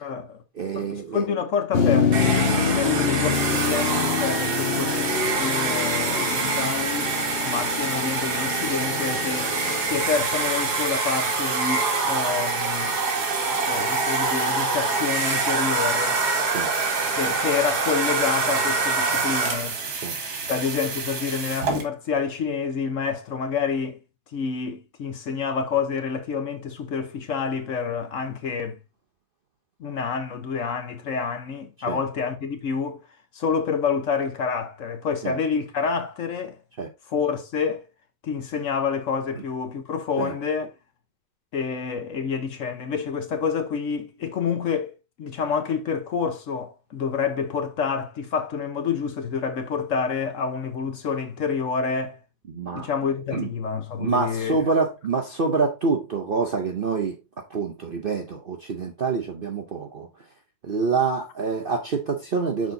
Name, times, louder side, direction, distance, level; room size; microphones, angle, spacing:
voice 1, 0.0-0.4 0.7-7.2 7.4-9.5 9.9-12.9 13.7-16.2 17.2-19.8 20.5-24.0 24.3-28.8 29.8-33.0 33.3-36.6 37.1-37.8 38.2-40.7 41.5-52.2 52.7-54.7, left 6 dB, 60° left, 1.0 m, -28 dB
voice 2, 0.6-1.2 16.5-16.7 20.0-20.1 31.9-32.0 35.2-35.4 36.8-36.9 40.2-40.3 52.5-52.9 53.3-53.5 54.0-57.2 57.5-60.1 60.6-62.7, right 4 dB, 50° right, 0.6 m, -26 dB
Motor vehicle (road), 1.7-10.7, left 6 dB, 40° left, 1.3 m, -26 dB
Domestic sounds home sounds, 2.1-19.8, right 3 dB, 75° right, 1.9 m, -26 dB
sound 1, 3.3-21.8, right 4 dB, 90° right, 1.9 m, -33 dB
6.2 x 4.2 x 3.8 m
omnidirectional pair, 1.7 m